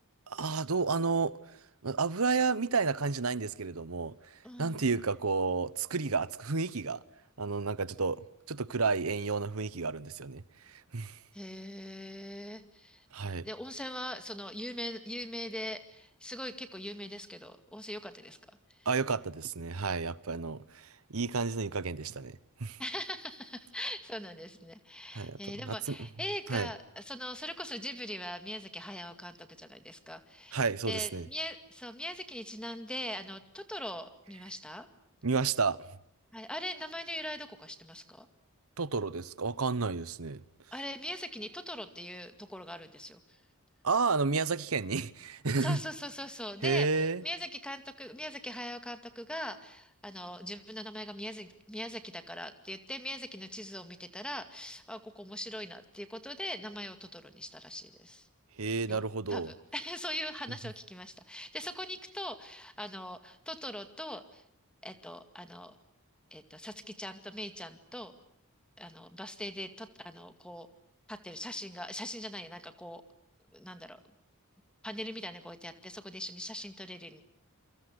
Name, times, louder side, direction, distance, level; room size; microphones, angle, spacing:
voice 1, 0.3-1.4 1.8-4.2 4.6-7.0 7.4-10.4 10.7-11.2 13.1-13.5 18.9-22.8 25.1-25.4 25.7-25.9 26.5-26.7 30.5-31.3 35.2-35.8 38.8-40.4 43.8-45.8 46.6-47.2 58.6-59.5, right 4 dB, 75° right, 1.1 m, -31 dB
voice 2, 4.4-4.8 11.3-18.4 18.8-18.9 22.8-34.9 36.3-38.3 40.7-43.2 45.5-58.3 58.9-59.0 59.3-64.4 64.8-65.8 66.3-68.1 68.8-70.7 71.1-73.0 73.5-74.0 74.8-77.2, left 1 dB, 5° left, 2.1 m, -41 dB
28.0 x 25.0 x 8.0 m
head